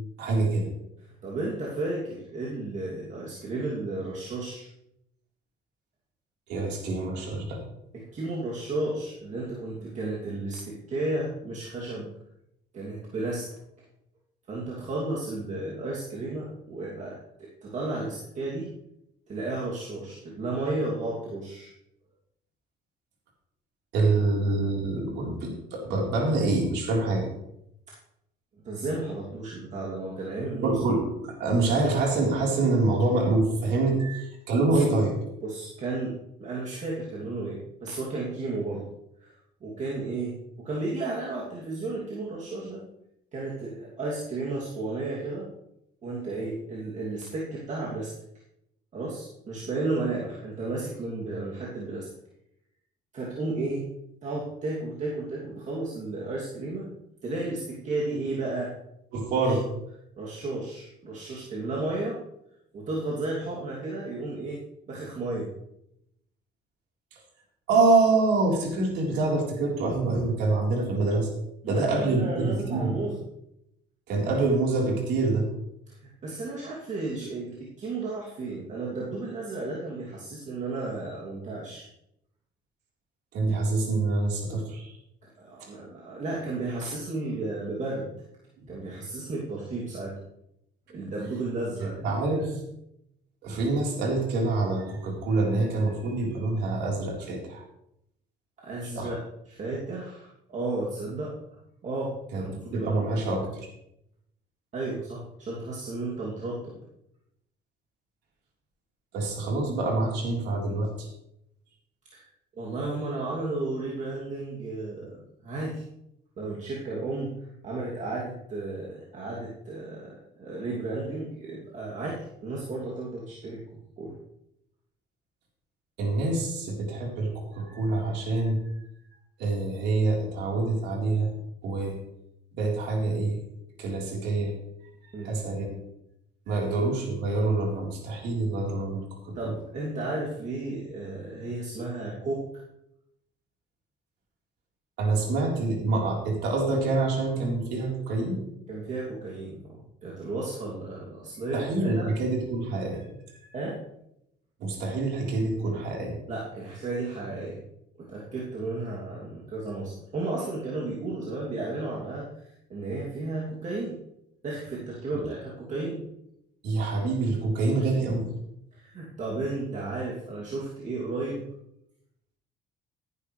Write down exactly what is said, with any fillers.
حاجة كده. طب انت فاكر ال- الايس كريم الرشاش؟ ايه ايس كريم رشاش ده؟ الكيمو الرشاش اللي انت كنت كانت الاستكاية مش خشب، كانت بلاستيك. فانت تخلص ال- الايس كريمة ويبقى ت- تطلع الاستكاية دي، تلاقيها رشاش، تملاها مية وتقعد ترش. ال... ب- ب- بملى ايه؟ مش فاهم حاجة. انت ازاي ما حضرتوش البتاع ده؟ ما هو كان ايام قول الموسم. قول. مش عارف، حاسس ان حاسس ان الموضوع مألوف، فاهمني؟ كان لونه ايه بص طيب؟ بص كان، انا مش فاكر كان لونه ايه، بس هو كان كيمو برضه. وكان ايه، وكان بيجي اعلانه على التلفزيون الكيمو الرشاش ده. كانت ايس كريمه اسطوانيه كده، وانت ايه ال... الستيك بتاعها بلاستيك. خلاص مش باين له ملامح، انت ماسك من ب... من حته بلاستيك. فتقوم ايه، تقعد تاكل تاكل تاكل، تخلص الايس كريمه، تلاقي الاستكايه دي ايه بقى؟ رش... صفار. رشاش رشاش، تملاه ميه وتضغط زي الحقنه كده، يقوم ايه بخخ ميه. اه افتكرت البتاع ده، افتكرته، ايوه ايوه، كان عندنا في المدرسة. ده ما ده قبل الكلام ده الموزة نازل على بكتير. الموزه. كان قبل الموزة بكتير ده. بس انا مش عارف ش- الكيمو ده راح فين. انا الدبدوب الازرق ده كان بيحسسني ان انا منتعش. كان بيحسسني ان انا لسه طفل. لا، كان بيحسسني ب- ببرد. كان بيحسسني بترطيب ساعتها، الدبدوب الازرق انت ده. عارف، في ناس قالت كده على كوكاكولا ان هي كان المفروض يبقى لونها ازرق فاتح. صح. ازرق فاتح، اه تصدق. اه كان كانت المفروض يبقى تبقى لونها مضحكة ازرق. اكتر. ايوه صح، عشان تحس ان انت مترطب. بس خلاص بقى، ما عادش ينفع دلوقتي. والله هما لو عملوا ريبراندنج عادي. لو الشركة الأم عملت إعادة آه، إعادة ريبراندنج، يبقى عادي، الناس برضه هتفضل تشتري كوكاكولا. الناس بتحب الكوكاكولا عشان آه، هي اتعودت عليها، وبقت حاجة ايه، كلاسيكية، مم. أثرية. ما يقدروش يغيروا لونها، مستحيل يغيروا لون الكوكاكولا. طب أنت عارف ليه آه، هي اسمها كوك؟ أنا سمعت ما... أنت قصدك يعني عشان كان فيها كوكايين؟ كان فيها كوكايين، اه كانت الوصفة ال- الأصلية مستحيل بتاعتها. الحكاية دي تكون حقيقية. اه. مستحيل الحكاية دي تكون حقيقية. لا، الحكاية دي حقيقية، واتأكدت منها من كذا مصدر. هم أصلا كانوا بيقولوا زمان، بيعلنوا عنها إن هي فيها كوكايين، داخل في التركيبة بتاعتها كوكايين. يا حبيبي الكوكايين غالي قوي. طب أنت عارف أنا شفت إيه قريب؟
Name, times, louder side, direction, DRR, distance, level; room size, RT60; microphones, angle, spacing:
voice 1, 0.2-0.7 6.5-7.6 23.9-27.3 30.6-35.1 59.1-59.6 67.1-67.2 67.7-71.3 71.7-72.9 74.1-75.5 83.3-84.9 88.6-88.7 91.8-92.6 93.4-97.6 98.9-99.1 102.3-102.4 102.7-103.5 109.1-111.1 126.0-128.9 129.4-131.4 131.6-132.0 132.5-133.4 133.8-134.5 135.2-135.8 136.5-139.5 145.0-148.4 151.5-153.4 154.6-156.2 165.1-165.2 166.6-168.3, right 3 dB, 80° right, -1 dB, 4.2 m, -26 dB
voice 2, 1.2-4.7 7.9-12.1 12.7-13.5 14.5-18.7 19.3-21.7 28.6-30.8 34.0-34.2 34.7-34.8 35.4-38.9 39.2-39.3 39.6-42.8 43.3-45.5 46.0-48.1 48.9-52.1 53.1-53.9 54.2-56.9 57.2-58.7 59.4-59.6 60.2-62.2 62.7-65.5 71.6-73.2 76.0-81.8 85.4-88.1 88.7-90.2 90.9-92.3 98.6-99.2 99.5-101.4 101.8-103.1 104.7-106.8 112.1-112.3 112.6-115.8 116.4-123.6 124.0-124.2 135.1-135.4 139.3-142.5 148.7-152.1 153.5-153.8 156.3-157.6 158.0-164.0 164.4-166.0 168.7-171.4, right 2 dB, 45° right, -5 dB, 2.8 m, -33 dB
15.5 x 10.5 x 3.3 m, 0.80 s
cardioid pair, 110°, 17 cm